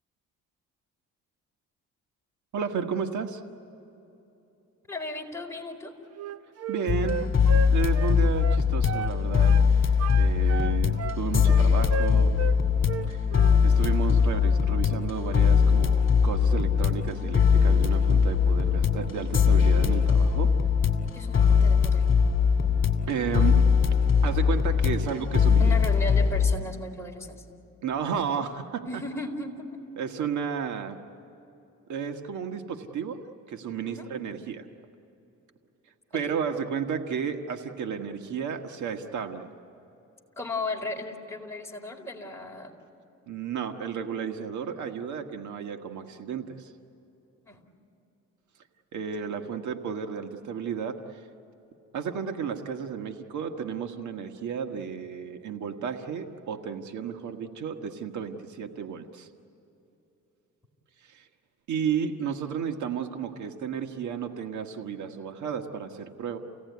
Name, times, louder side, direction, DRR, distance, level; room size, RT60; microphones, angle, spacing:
voice 1, 2.5-3.4 6.7-7.3 7.7-12.4 13.1-13.3 13.6-20.5 23.1-23.6 24.2-25.7 27.8-29.0 30.0-31.0 31.9-33.2 33.5-34.6 36.1-39.5 43.3-46.7 48.9-51.2 51.9-59.3 61.0-61.3 61.7-66.4, right 7 dB, 75° right, 6 dB, 1.6 m, -33 dB
voice 2, 4.9-5.9 21.1-22.1 25.6-27.4 28.9-29.5 33.9-34.1 36.1-36.3 40.4-42.7 47.5-47.6, left 2 dB, 10° left, 1 dB, 4.2 m, -36 dB
Wind instrument woodwind instrument, 6.1-9.1 9.4-9.7 10.0-12.6 12.8-13.6, right 7 dB, 55° right, 0.7 m, -34 dB
cool swing., 6.9-26.6, left 6 dB, 40° left, 2.5 m, -22 dB
29.5 x 17.5 x 9.5 m, 3.0 s
cardioid pair, 90°, 30 cm